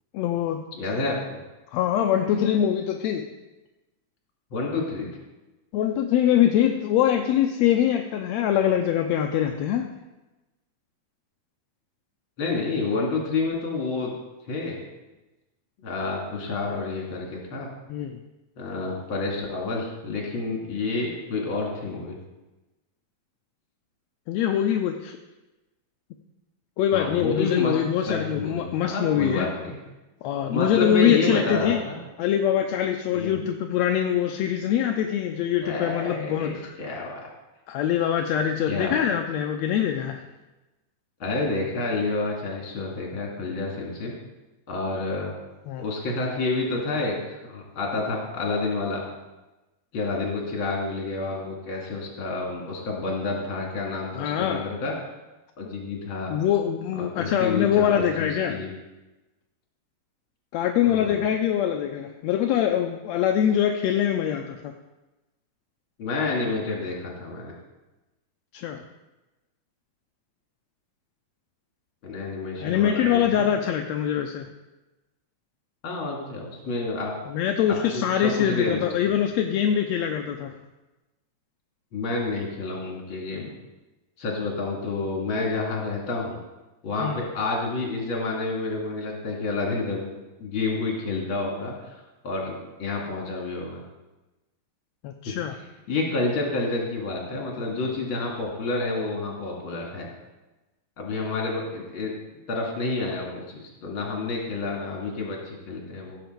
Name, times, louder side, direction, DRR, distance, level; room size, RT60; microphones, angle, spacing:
voice 1, 0.1-0.6 1.7-3.3 5.7-9.9 17.9-18.2 24.3-25.2 26.8-29.5 30.2-31.8 32.2-36.7 37.7-40.2 45.7-45.8 54.2-54.7 56.3-58.6 60.5-64.7 68.5-68.8 72.6-74.5 77.3-80.5 87.0-87.2 95.0-95.5, left 10 dB, 75° left, 4 dB, 1.8 m, -23 dB
voice 2, 0.8-1.4 4.5-5.1 12.4-14.1 14.5-14.8 15.8-17.7 18.6-22.2 26.9-27.8 28.1-29.8 30.5-32.0 33.1-33.4 35.6-37.3 38.7-39.0 41.2-44.1 44.7-45.3 45.8-49.0 49.9-54.9 55.6-56.3 57.0-58.7 60.9-61.2 66.0-67.5 72.0-73.6 75.8-77.1 77.7-78.8 79.1-79.2 81.9-83.5 84.2-86.4 86.8-90.1 90.4-93.8 95.2-95.3 95.9-100.1 101.0-102.1 102.5-106.2, left 3 dB, 45° left, -1 dB, 3.0 m, -29 dB
15.5 x 7.4 x 4.6 m, 1.1 s
omnidirectional pair, 3.3 m